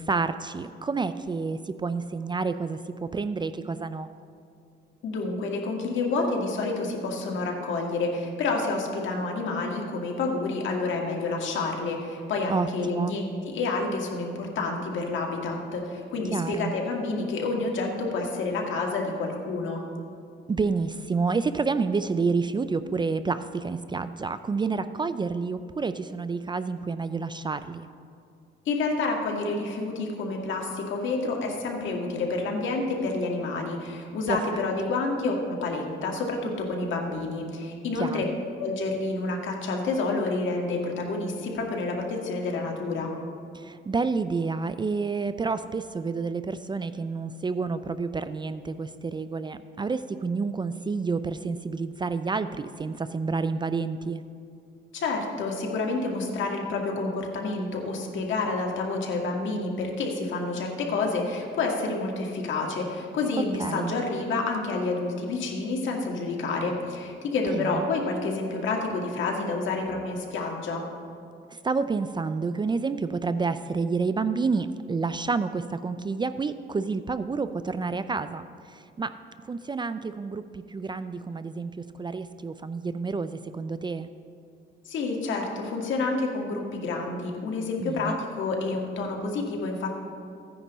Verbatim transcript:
Sarci, com'è che si può insegnare cosa si può prendere e che cosa no? Dunque, le conchiglie vuote di solito si possono raccogliere, però se ospitano animali come i paguri, allora è meglio lasciarle. Poi anche Ottimo, legnetti e alghe sono importanti per l'habitat, quindi spiegate chiaro. ai bambini che ogni oggetto può essere la casa di qualcuno. Benissimo. E se troviamo invece dei rifiuti oppure plastica in spiaggia, conviene raccoglierli oppure ci sono dei casi in cui è meglio lasciarli? In realtà raccogliere rifiuti come plastica o vetro è sempre utile per l'ambiente e per gli animali. Lo Usate però dei farò, guanti o una paletta, soprattutto con i bambini. Inoltre, chiaro. coinvolgerli in una caccia al tesoro li rende protagonisti proprio nella protezione della natura. Bell'idea, e però spesso vedo delle persone che non seguono proprio per niente queste regole. Avresti quindi un consiglio per sensibilizzare gli altri senza sembrare invadenti? Certo, sicuramente mostrare il proprio comportamento o spiegare ad alta voce ai bambini perché si fanno certe cose può essere molto efficace, così il Ok, messaggio arriva anche agli adulti vicini senza giudicare. Ti chiedo però, bene. vuoi qualche esempio pratico di frasi da usare proprio in spiaggia? Stavo pensando che un esempio potrebbe essere dire ai bambini lasciamo questa conchiglia qui così il paguro può tornare a casa. Ma funziona anche con gruppi più grandi come ad esempio scolareschi o famiglie numerose secondo te? Sì, certo, funziona anche con gruppi grandi. Un esempio Bene. pratico e un tono positivo infatti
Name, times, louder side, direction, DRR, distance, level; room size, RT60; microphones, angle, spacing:
voice 1, 0.0-4.1 12.5-13.1 16.3-16.7 20.5-27.9 34.3-34.4 38.0-38.4 43.5-54.2 63.4-63.9 67.5-67.9 71.5-79.1 79.5-84.1 87.8-88.2, right 4 dB, 25° right, 12 dB, 0.3 m, -29 dB
voice 2, 5.0-19.8 28.7-38.3 38.6-43.1 54.9-70.8 84.9-89.9, left 3 dB, 75° left, 1 dB, 1.7 m, -29 dB
15.0 x 9.8 x 3.0 m, 2.4 s
cardioid pair, 90°, 20 cm